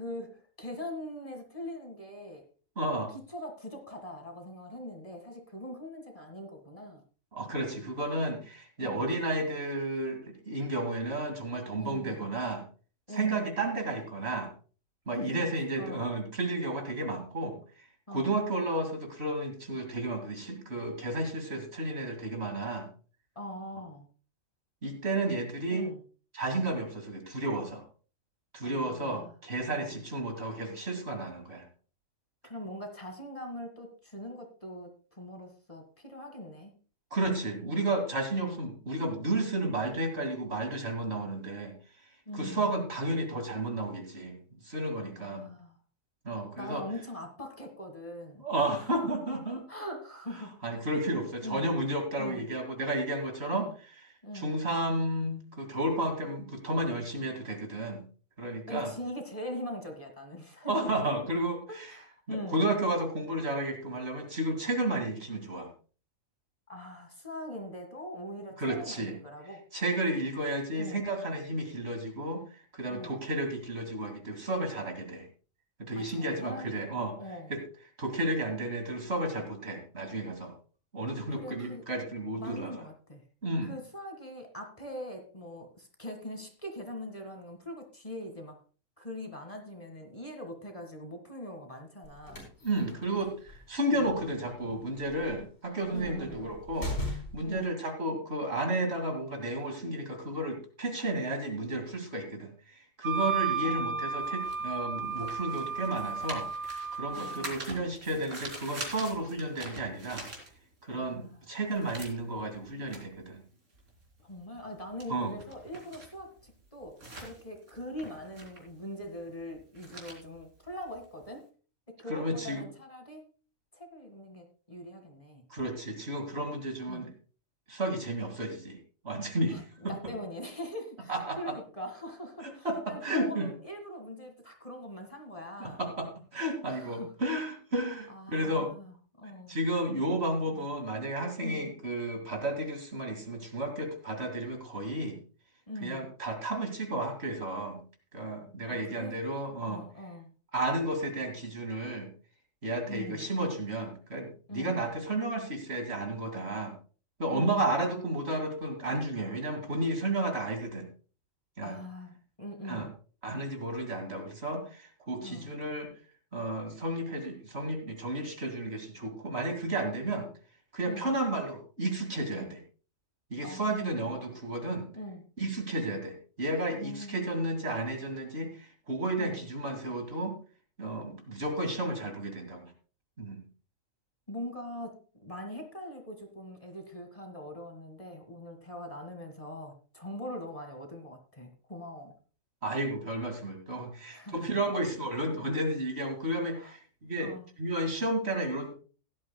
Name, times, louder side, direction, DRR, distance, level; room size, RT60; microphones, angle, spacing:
voice 1, 0.0-2.4 3.3-7.0 8.8-9.1 11.8-12.2 13.1-13.5 15.1-15.5 15.8-16.0 18.1-18.4 23.4-24.1 25.7-26.0 28.6-29.3 29.7-30.0 32.4-36.7 38.4-38.7 42.3-42.7 45.2-45.7 46.6-48.4 48.9-49.0 49.7-50.5 51.4-51.7 52.2-52.4 53.5-53.7 54.2-54.7 58.7-60.9 61.9-62.6 66.7-69.6 70.8-71.0 72.9-73.2 75.9-76.7 77.2-77.5 81.3-81.9 82.3-83.2 83.6-88.6 89.0-92.4 93.9-94.1 95.9-96.5 97.5-97.8 103.6-104.0 107.1-107.7 110.9-111.5 114.2-121.4 121.9-123.3 123.7-125.4 126.9-127.1 129.5-129.6 129.9-135.8 136.7-137.1 138.1-139.6 140.5-140.8 141.4-141.7 145.7-146.1 148.7-149.2 149.6-150.3 152.9-153.3 154.5-154.8 157.3-157.8 161.6-162.9 165.2-165.6 170.8-171.2 172.4-172.5 173.4-174.2 174.9-175.2 176.8-177.2 179.2-179.5 184.3-192.1 194.1-194.5 196.5-196.7 197.2-197.5, left 1 dB, 25° left, 4 dB, 2.0 m, -42 dB
voice 2, 2.8-3.1 7.3-12.6 13.1-14.5 15.1-17.6 18.1-22.9 24.8-25.9 26.3-27.8 28.5-31.7 37.1-41.7 42.3-45.5 46.2-46.8 48.4-49.6 50.6-53.7 54.3-58.0 58.4-58.9 60.6-61.9 62.3-65.7 68.6-69.2 69.7-72.4 72.7-75.3 75.8-77.2 77.5-77.6 78.0-80.5 80.9-82.8 83.4-83.7 92.6-93.4 93.7-110.2 110.8-113.4 115.1-115.4 122.1-122.7 125.5-127.1 127.7-128.8 129.0-129.9 131.1-131.6 132.4-133.5 135.6-138.8 139.5-145.2 145.8-147.8 148.1-149.8 150.5-152.1 152.6-156.7 157.2-160.9 161.6-161.8 162.6-162.9 163.2-165.9 166.3-170.3 170.7-172.6 173.3-174.9 175.4-180.4 180.8-182.7 183.2-183.4 192.6-197.3 197.6-198.7, right 1 dB, 50° right, 5 dB, 2.5 m, -32 dB
sound 1, 92.0-97.6, left 1 dB, 50° left, 4.8 m, -40 dB
Wind instrument woodwind instrument, 103.0-107.5, right 5 dB, 90° right, 4.1 m, -33 dB
sound 2, 103.2-111.0 111.3-121.4, right 2 dB, 70° right, 3.6 m, -46 dB
16.5 x 12.5 x 2.2 m, 0.37 s
omnidirectional pair, 1.4 m